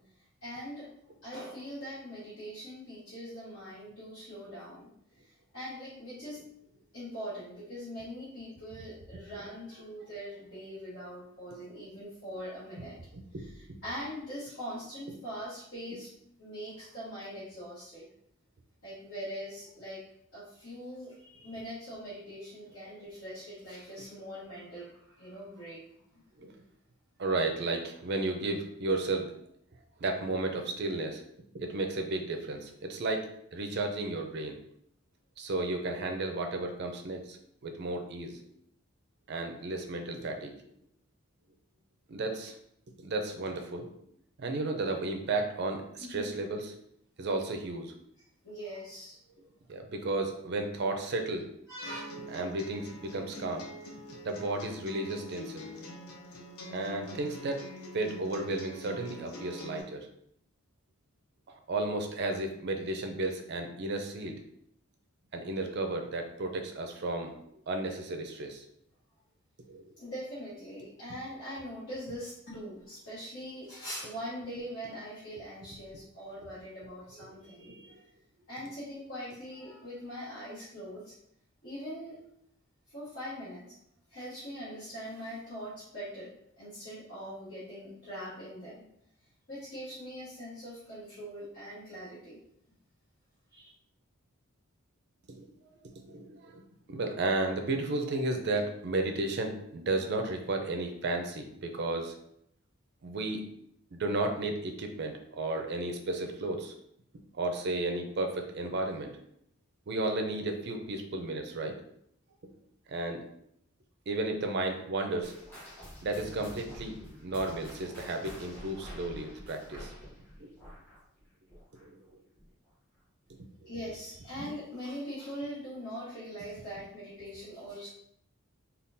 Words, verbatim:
And I feel that meditation teaches the mind to slow down, and like which is important because many people run through their day without pausing even for a minute, and this constant fast pace makes the mind exhausted, like whereas like a few minutes of meditation can refresh it like a small mental you know break. Right, like when you give yourself that moment of stillness, it makes a big difference. It's like recharging your brain so you can handle whatever comes next with more ease and less mental fatigue. That's that's wonderful. And you know that the impact on stress levels is also huge. Yes. Yeah, because when thoughts settle and breathing becomes calm, the body releases tension and things that felt overwhelming suddenly appears lighter, almost as if meditation builds an inner shield, an inner cover that protects us from unnecessary stress. Definitely. And I notice this too, especially one day when I feel anxious or worried about something. And sitting quietly with my eyes closed, even for five minutes, helps me understand my thoughts better instead of getting trapped in them, which gives me a sense of control and clarity. Well, and the beautiful thing is that meditation does not require any fancy because we do not need equipment or any special clothes or say any perfect environment. We only need a few peaceful minutes, right? And even if the mind wanders, that is completely normal since the habit improves slowly with practice. Yes, and many people do not realize that meditation also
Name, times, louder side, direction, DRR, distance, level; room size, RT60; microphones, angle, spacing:
voice 1, 0.4-0.9 1.2-4.9 5.2-6.4 6.9-13.0 13.4-16.1 16.4-18.1 18.8-20.0 20.3-25.8 46.0-46.3 48.2-49.4 51.7-52.0 70.0-78.0 78.5-81.1 81.6-82.2 82.9-83.7 84.1-86.3 86.6-88.8 89.5-92.4 93.5-93.7 123.6-127.9, equal, 55° left, -12 dB, 1.2 m, -42 dB
voice 2, 27.2-29.3 30.0-31.2 31.5-34.6 35.4-37.4 37.6-38.4 39.3-40.5 42.1-42.5 43.0-43.9 44.4-46.7 47.2-47.9 49.7-51.5 52.3-53.7 54.2-55.7 56.7-57.6 57.9-60.1 61.7-64.4 65.3-67.3 67.7-68.6 69.7-69.8 77.6-77.9 95.3-95.5 96.0-96.6 96.9-102.1 103.0-103.4 103.9-106.7 107.3-109.1 109.9-111.8 112.9-113.2 114.1-115.3 116.0-117.0 117.2-119.9 120.4-120.5 121.8-121.9, right 2 dB, 50° right, 4 dB, 0.4 m, -33 dB
sound 1, 51.8-59.8, left 1 dB, 75° left, 0.5 m, -45 dB
sound 2, 115.2-122.1 122.4-122.7 123.3-123.4 124.1-124.2, equal, 10° left, 0.7 m, -48 dB
3.6 x 2.3 x 2.6 m, 0.73 s
head